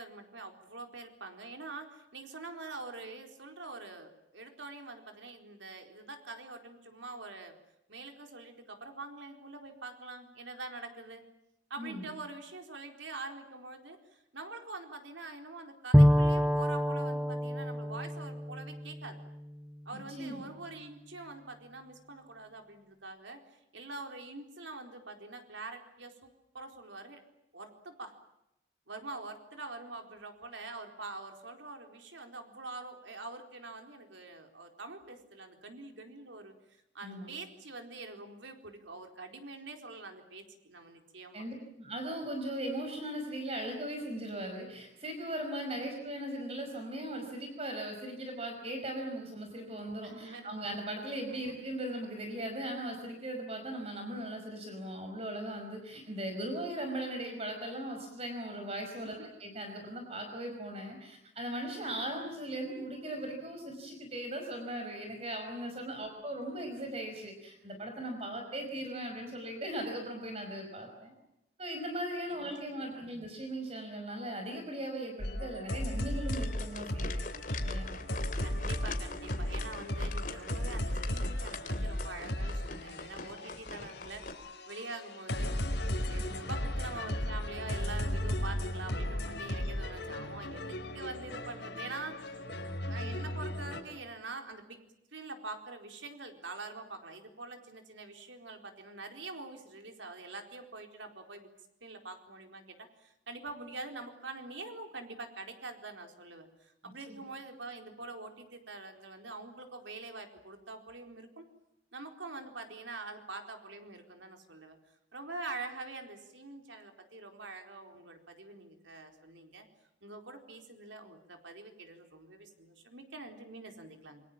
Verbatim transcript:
மட்டுமே அவ்ளோ பேர் இருப்பாங்க. ஏன்னா, நீங்க சொன்ன மாரி அவரு சொல்ற ஒரு எடுத்தோனே வந்து பார்த்தீங்கன்னா, இந்த இதுதான் கதையோட்டம் சும்மா ஒரு மேலுக்கு சொல்லிட்டுக்கு அப்புறம் வாங்களேன் உள்ள போய் பார்க்கலாம். என்னதான் நடக்குது? அப்படின்ட்டு ம். ஒரு விஷயம் சொல்லிட்டு ஆரம்பிக்கும்பொழுது, நம்மளுக்கும் வந்து பார்த்தீங்கன்னா, என்னமோ அந்த கதைக்குள்ளேயே போறா போல வந்து பார்த்தீங்கன்னா, நம்மளுக்கு வாய்ஸ் ஓவர் போலவே கேட்காது. அவர் வந்து நிச்சயமா. ஒரு ஒரு இன்ச்சும் வந்து பார்த்தீங்கன்னா, மிஸ் பண்ணக்கூடாது அப்படின்றதுக்காக, எல்லா ஒரு இன்ச்லாம் வந்து பார்த்தீங்கன்னா, கிளாரிட்டியா சூப்பரா சொல்லுவாரு. ஒர்த்துப்பா! வர்மா ஒர்த்துடா வர்மா அப்படின்ற போல அவர் பா அவர் சொல்ற ஒரு விஷயம் வந்து அவ்வளோ ஆர்வம் எ அவருக்கு நான் வந்து எனக்கு அவர் தமிழ் பேசுறதுல அந்த கணீர் கணீர்னு ஒரு அந்த ஆமா. பேச்சு வந்து எனக்கு ரொம்பவே பிடிக்கும். அவருக்கு அடிமைன்னே சொல்லலாம் அந்த பேச்சுக்கு நம்ம நிச்சயமா. கண்டிப்பா. அதுவும் கொஞ்சம் எமோஷனான சீன்ல அழுகவே செஞ்சுருவாரு. சிரிப்பு வர மாரி நகைச்சுவையான சீன்கள்ல செம்மையா அவர் சிரிப்பாரு. அவர் சிரிக்கிற பா கேட்டாவே நமக்கு சும்மா சிரிப்பு வந்துரும். அவங்க அந்த படத்துல எப்படி இருக்குன்றது நமக்கு தெரியாது. ஆனா, அவர் சிரிக்கிறத பார்த்தா நம்ம நம்மளும் நல்லா சிரிச்சுருவோம். அவ்ளோ அழகா வந்து இந்த குருவாயூர் அம்பலனடிகள் படத்தெல்லாம் ஃபர்ஸ்ட் டைம் ஒரு வாய்ஸ் ஓவர்ல கேட்டேன். அதுக்கப்புறம் தான் பார்க்கவே போனேன். அந்த மனுஷன் ஆரம்பிச்சதுலேருந்து முடிக்கிற வரைக்கும் சிரிச்சுக்கிட்டே தான் சொன்னாரு. எனக்கு அவங்க சொன்ன அப்போ ரொம்ப எக்ஸைட் ஆயிடுச்சு. அந்த படத்த நான் பார்த்தே தீருவேன் அப்படின்னு சொல்லிட்டு, அதுக்கப்புறம் போய் நான் அத பார்த்தேன். ஸோ இந்த மாதிரியான வாழ்க்கை மாற்றங்கள் இந்த ஸ்ட்ரீமிங் சேனல்கள்னால அதிகப்படியாவே ஏற்பட்டிருக்கு. அதுல நெறைய நன்மைகளும் ஏற்படவும் தான் செய்யுது. இல்லையா? கண்டிப்பா, கண்டிப்பா. ஏன்னா வந்து நீங்க ரொம்பவே அந்த ஸ்ட்ரீமிங் சேனல் பத்தி ரொம்ப அழகாவே சொன்னீங்க. ஏன்னா ஓடிடி தளங்கள்ல வெளியாகும்போது, பக்கத்துல நம்ம வந்து ஃபேமிலியா எல்லாரும் இதுவும் பார்த்துக்கலாம் அப்படின்ற மாரி எனக்கே தோணுச்சு. ஆமா எதுக்கு வந்து இது பண்றது? ஏன்னா அ என்ன பொறுத்தவரைக்கும் என்னன்னா, அந்த பிக் ஸ்க்ரீன்ல பார்க்குற விஷயங்கள் தாராளமா பார்க்கலாம். இது போல சின்ன சின்ன விஷயங்கள் பார்த்தீங்கன்னா, நெறைய மூவிஸ் ரிலீஸ் ஆகுது. எல்லாத்தையும் போயிட்டு நம்ம போய் பிக் ஸ்க்ரீன்ல பார்க்க முடியுமான்னு கேட்டா, கண்டிப்பா முடியாது. நமக்கான நேரமும் கண்டிப்பா கிடைக்காது தான் நான் சொல்லுவேன். அப்படி நிச்சயமா. இருக்கும்போது இப்ப இது போல ஓடிடி தளங்கள் வந்து அவங்களுக்கும் வேலை வாய்ப்பு குடுத்தா போலயும் இருக்கும். நமக்கும் வந்து பார்த்தீங்கன்னா, அது பார்த்தா போலயும் இருக்குன்னு தான் நான் சொல்லுவேன். ரொம்பவே அழகாவே அந்த ஸ்ட்ரீமிங் சேனல பத்தி ரொம்ப அழகா உங்களோட பதிவு நீங்க க சொன்னீங்க. உங்க கூட பேசுனதுல, உங்க பதிவு கேட்டதுல ரொம்பவே சந்தோஷம். மிக்க நன்றி. மீண்டும் சந்திக்கலாங்க.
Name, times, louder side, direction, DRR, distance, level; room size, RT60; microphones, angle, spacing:
voice 1, 0.0-7.6 7.9-11.2 11.7-19.2 19.9-26.3 26.5-27.2 27.5-28.2 28.9-36.5 36.9-41.4 50.0-50.5 51.3-51.5 58.9-59.3 72.2-72.4 72.8-73.1 78.4-85.6 86.1-92.4 92.9-94.8 95.1-101.5 101.8-111.4 111.9-114.8 115.1-119.7 120.0-124.2, right 3 dB, 80° right, 5 dB, 4.3 m, -45 dB
Bowed string instrument, 15.9-19.7, equal, 5° right, 1.0 m, -27 dB
voice 2, 20.1-20.4 37.0-37.3 41.3-71.1 71.6-77.2 77.6-78.0 107.1-107.2, right 1 dB, 30° right, 4 dB, 5.3 m, -39 dB
sound 1, 75.2-93.8, left 1 dB, 65° left, 5.1 m, -35 dB
sound 2, 76.2-84.3, left 3 dB, 45° left, 2.8 m, -43 dB
27.5 x 25.0 x 7.4 m, 0.86 s
head